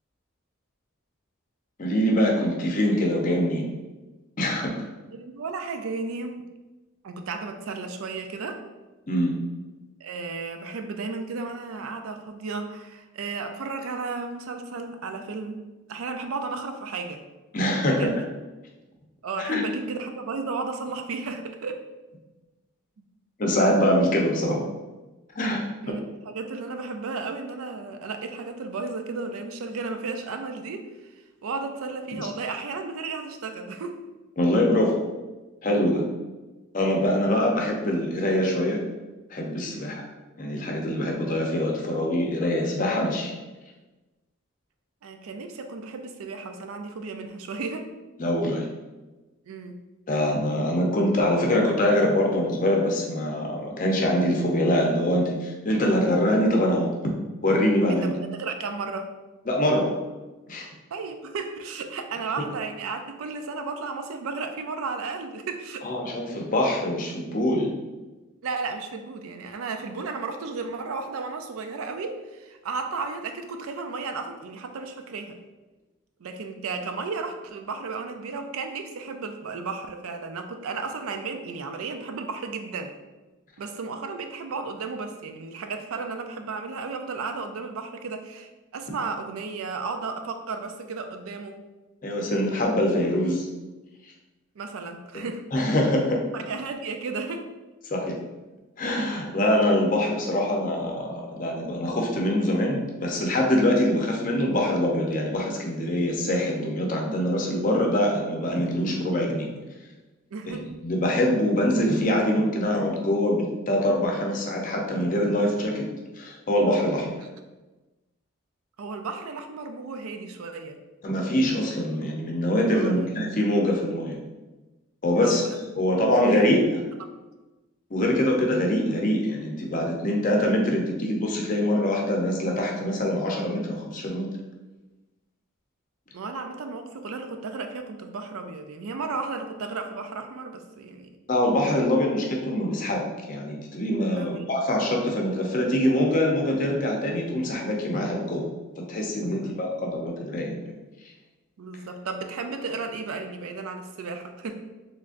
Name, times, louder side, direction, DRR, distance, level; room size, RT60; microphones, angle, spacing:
voice 1, 1.8-3.7 4.4-4.7 9.1-9.3 17.5-18.1 19.5-19.6 23.4-24.6 25.4-25.7 32.2-32.3 34.4-35.0 35.6-36.1 36.7-38.8 39.3-40.0 40.4-43.3 48.2-48.7 50.1-56.9 57.4-58.1 59.5-59.9 60.5-60.7 65.8-67.7 92.0-93.5 95.1-95.2 95.5-96.2 97.9-98.2 98.8-109.5 110.8-115.9 116.1-117.1 121.0-124.2 125.0-125.5 125.8-126.8 127.9-134.3 141.3-148.5 148.8-150.6, left 1 dB, 40° left, 0 dB, 0.6 m, -24 dB
voice 2, 5.1-6.4 7.0-8.6 10.0-15.6 15.9-17.2 18.0-18.2 19.2-21.8 23.0-23.1 25.8-31.1 31.4-34.0 39.7-39.9 45.0-47.9 49.5-49.8 57.9-59.1 60.9-65.9 68.4-75.4 76.2-82.9 83.6-91.6 94.6-95.5 96.3-97.4 110.3-110.7 118.8-120.8 122.7-123.1 125.2-125.8 126.2-126.4 136.1-141.1 144.1-144.5 149.3-149.5 151.6-154.6, right 4 dB, 80° right, 6 dB, 0.4 m, -34 dB
3.7 x 3.2 x 2.5 m, 1.1 s
head